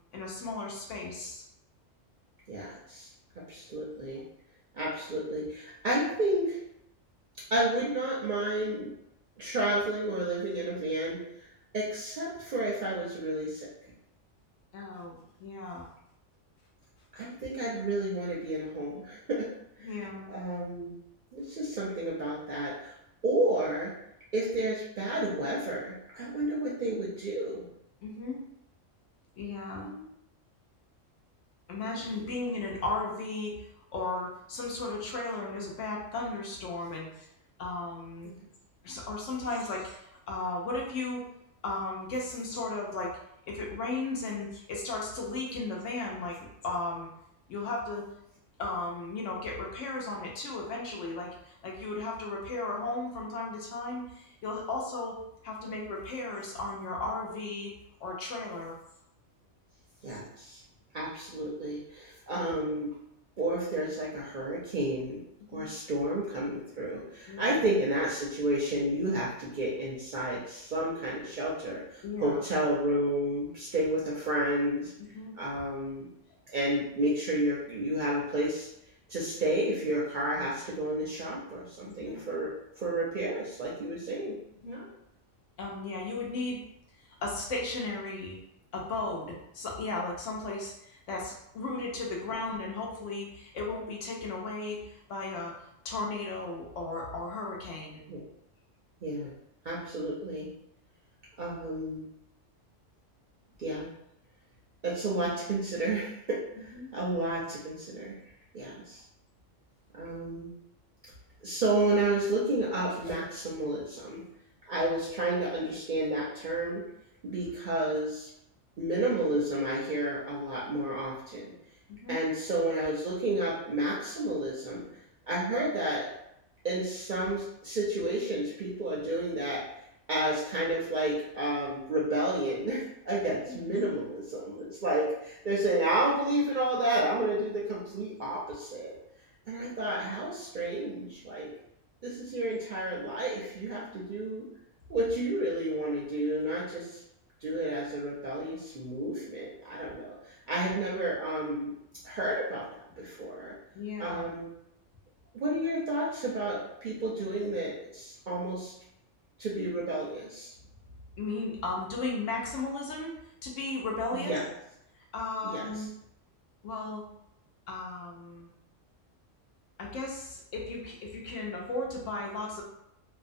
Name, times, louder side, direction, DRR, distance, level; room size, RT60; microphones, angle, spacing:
voice 1, 0.1-1.4 14.7-15.9 19.8-20.2 28.0-28.4 29.4-29.9 31.7-33.6 33.9-37.3 37.6-38.3 38.8-41.2 41.6-43.2 43.5-47.1 47.5-48.0 48.6-55.2 55.4-57.7 58.0-58.8 60.1-60.2 65.5-65.7 67.3-67.6 72.0-72.4 75.1-75.4 81.8-82.2 84.6-84.8 85.6-86.6 87.2-88.4 88.7-95.5 95.8-98.0 106.7-106.9 121.9-122.2 133.5-133.8 153.7-154.3 161.2-163.1 163.4-164.4 165.1-165.9 166.6-167.0 167.7-168.5 169.8-172.6, left 3 dB, 75° left, -1 dB, 1.0 m, -35 dB
voice 2, 2.5-3.1 3.5-4.2 4.7-6.6 7.5-8.9 9.4-11.2 11.7-13.7 17.1-19.5 19.8-19.9 20.3-20.9 21.3-22.9 23.2-23.9 24.3-27.7 29.8-30.1 38.2-38.4 60.0-60.6 60.9-62.9 63.4-65.2 65.5-74.9 75.3-76.1 76.5-78.7 79.1-82.5 82.8-84.4 84.7-84.9 98.1-98.2 99.0-99.3 99.6-100.5 101.4-102.0 103.6-103.9 104.8-108.1 108.5-109.0 109.9-110.5 111.4-114.2 114.7-116.8 117.2-118.3 118.8-121.5 122.1-124.8 125.3-126.1 126.6-129.6 130.1-138.9 139.5-141.5 142.0-144.5 144.9-147.0 147.4-151.7 152.0-152.6 153.0-153.5 154.0-154.5 155.3-158.7 159.4-160.5 164.1-164.4 165.4-165.6, right 1 dB, 55° right, -6 dB, 0.5 m, -31 dB
2.7 x 2.1 x 2.5 m, 0.78 s
omnidirectional pair, 1.3 m